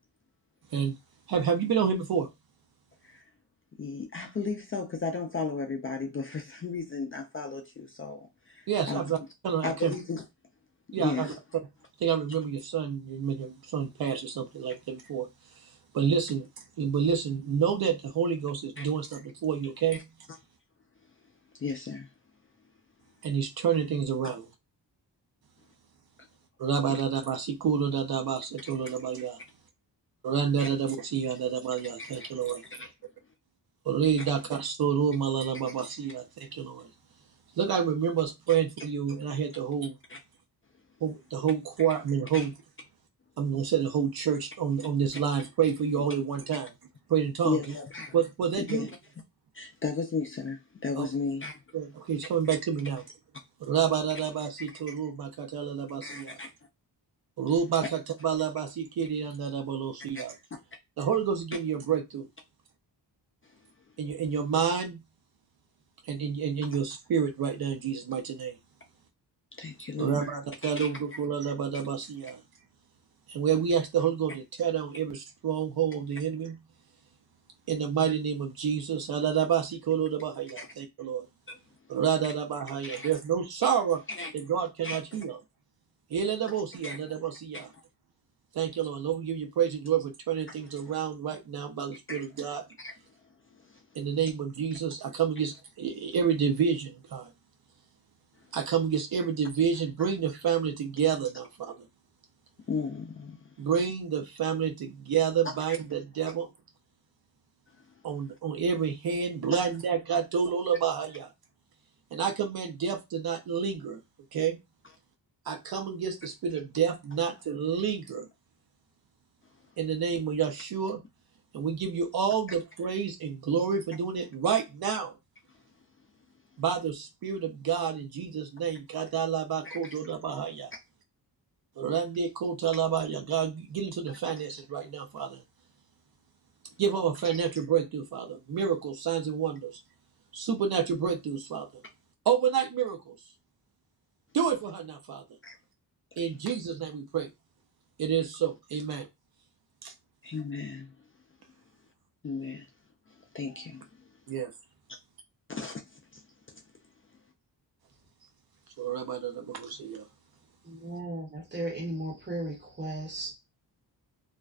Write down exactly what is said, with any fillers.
And have have you been on here before? Yeah, I believe so, because I don't follow everybody, but for some reason I followed you. So yes, I, I, I, I, I believe. Yeah, yeah. I, I think I remember your son. You remember your son passed or something like that before. But listen, but listen. Know that the Holy Ghost is doing something for you. Okay. Yes, sir. And He's turning things around. Thank you, Lord. Thank you, Lord. Look, I remember us praying for you, and I had the whole, whole the whole choir, I mean, the whole, I'm going to say the whole church on on this line pray for you all at one time. Prayed in tongues. Yeah. Was, was that you? That was me, sir. That was oh. me. Okay, it's coming back to me now. The Holy Ghost is giving you a breakthrough in your in your mind and in, in, in your spirit right now in Jesus' mighty name. Thank you, Lord. And where we ask the Holy Ghost to tear down every stronghold of the enemy in the mighty name of Jesus. Thank you, Lord. There's no sorrow that God cannot heal. Thank you, Lord. Lord, we give you praise and glory for turning things around right now by the Spirit of God. In the name of Jesus, I come against every division, God. I come against every division. Bring the family together now, Father. Mm. Bring the family together. Bind the devil on, on every hand. And I command death to not linger, okay? I come against the spirit of death not to linger in the name of Yeshua. And we give you all the praise and glory for doing it right now by the Spirit of God in Jesus' name. God, get into the finances right now, Father. Give them a financial breakthrough, Father. Miracles, signs, and wonders. Supernatural breakthroughs, Father. Overnight miracles. Do it for her now, Father. In Jesus' name we pray. It is so. Amen. Amen. Amen. Thank you. Yes. Amen. If there are any more prayer requests,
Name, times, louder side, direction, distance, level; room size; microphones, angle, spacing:
voice 1, 1.3-2.3 8.7-9.2 9.4-9.9 10.9-11.3 12.0-15.3 15.9-16.5 16.8-20.1 23.2-24.5 26.6-29.4 30.2-32.6 33.9-36.9 37.6-39.9 41.0-42.5 43.4-46.7 47.1-47.8 48.1-48.9 51.0-51.1 51.7-53.0 53.6-56.3 57.4-60.4 61.0-62.3 64.0-65.0 66.0-68.6 70.0-72.4 73.3-76.6 77.7-81.3 81.9-84.0 84.3-85.4 86.1-87.7 88.5-92.6 94.0-97.3 98.5-101.8 103.6-106.5 108.0-111.3 112.1-114.0 114.3-114.6 115.5-118.3 119.8-121.0 121.5-125.1 126.6-130.7 131.8-135.4 136.8-139.8 140.3-141.8 142.3-143.2 144.3-145.2 146.2-147.3 148.0-149.1 149.8-149.9 154.3-154.5 158.8-160.0, right 7 dB, 65° right, 0.5 m, -29 dB
voice 2, 3.8-9.0 9.6-10.2 11.0-11.4 18.8-18.9 21.6-22.1 24.2-24.3 30.6-30.7 32.0-32.3 32.8-32.9 35.7-35.8 40.1-40.2 42.3-42.5 47.4-48.1 48.7-48.9 49.5-51.5 56.0-56.5 60.1-60.2 69.6-70.4 70.6-70.9 80.6-80.7 81.5-81.6 82.9-83.1 84.1-84.3 84.8-85.0 86.8-87.0 92.1-92.2 92.8-92.9 93.6-93.8 102.7-103.5 105.7-105.8 109.5-109.6 129.6-129.9 145.4-145.6 146.2-146.3 150.2-150.9 152.2-152.7 153.3-153.9 155.5-156.2, left 4 dB, 35° left, 0.4 m, -35 dB
voice 3, 160.7-163.3, right 1 dB, 25° right, 1.0 m, -36 dB
2.5 x 2.1 x 2.3 m
wide cardioid pair, 140°, 41 cm